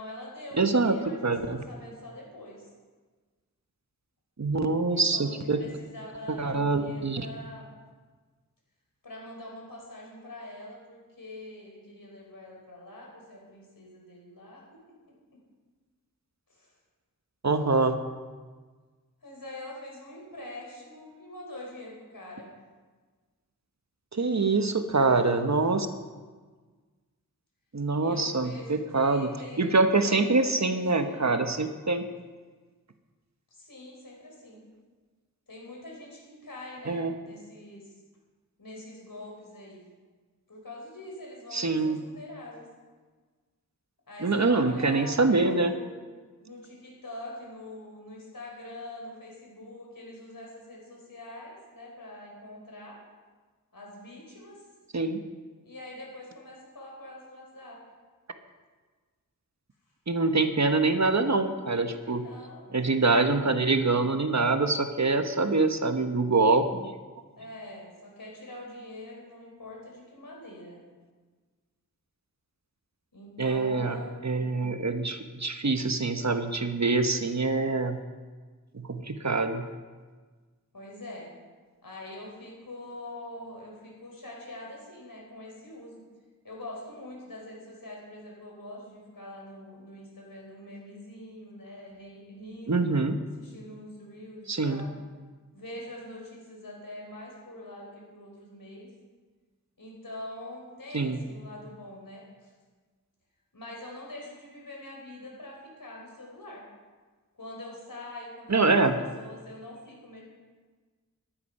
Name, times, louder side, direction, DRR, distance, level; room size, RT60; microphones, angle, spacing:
voice 1, 0.0-2.6 4.9-7.7 9.0-14.6 16.5-16.7 19.2-22.5 28.0-31.3 33.5-34.6 35.5-37.9 38.6-39.8 40.5-42.7 44.1-45.9 46.4-53.0 53.7-54.6 55.6-57.8 62.0-63.4 67.4-70.8 73.1-74.2 80.7-81.3 81.8-86.0 86.4-92.9 93.4-94.9 95.5-98.9 99.8-102.5 103.5-106.6 107.3-110.2, left 1 dB, 75° left, -2 dB, 4.5 m, -44 dB
voice 2, 0.6-1.0 1.2-1.6 4.4-5.6 6.4-7.3 17.4-18.0 24.1-25.9 27.7-29.3 29.6-32.0 36.9-37.1 41.5-42.0 44.2-45.7 54.9-55.2 60.1-62.2 62.7-66.9 73.4-74.0 74.2-78.0 78.7-79.7 92.7-93.2 94.5-94.9 100.9-101.2 108.5-109.0, right 3 dB, 55° right, 7 dB, 1.1 m, -25 dB
13.5 x 12.0 x 5.5 m, 1.4 s
wide cardioid pair, 60°, 34 cm